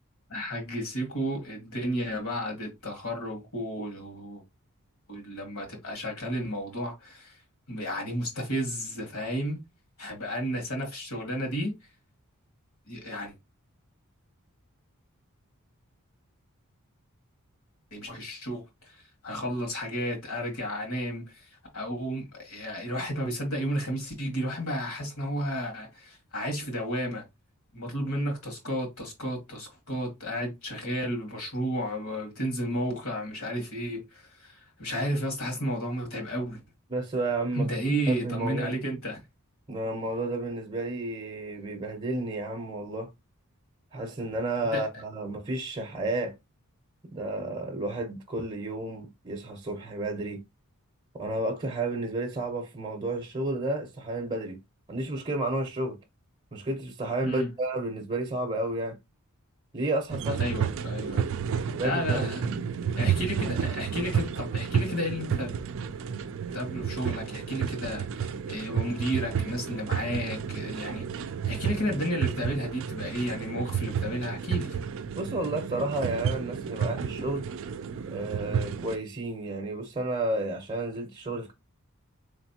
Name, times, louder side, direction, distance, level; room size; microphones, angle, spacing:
voice 1, 0.3-4.4 5.1-7.4 7.7-9.6 10.0-11.7 12.9-13.3 17.9-27.2 27.7-36.6 37.6-39.2 44.7-45.0 57.2-57.5 60.4-62.5 63.0-65.5 66.5-71.1 71.5-74.8, equal, 65° left, 1.8 m, -32 dB
voice 2, 36.9-37.7 38.1-38.7 39.7-43.1 43.9-46.4 47.1-50.4 51.1-54.6 54.9-56.0 56.5-59.0 59.7-60.4 61.7-62.4 75.1-77.4 78.1-81.5, right 2 dB, 25° right, 0.7 m, -31 dB
sound 1, 60.1-79.0, right 7 dB, 60° right, 0.4 m, -31 dB
4.1 x 3.2 x 2.8 m
head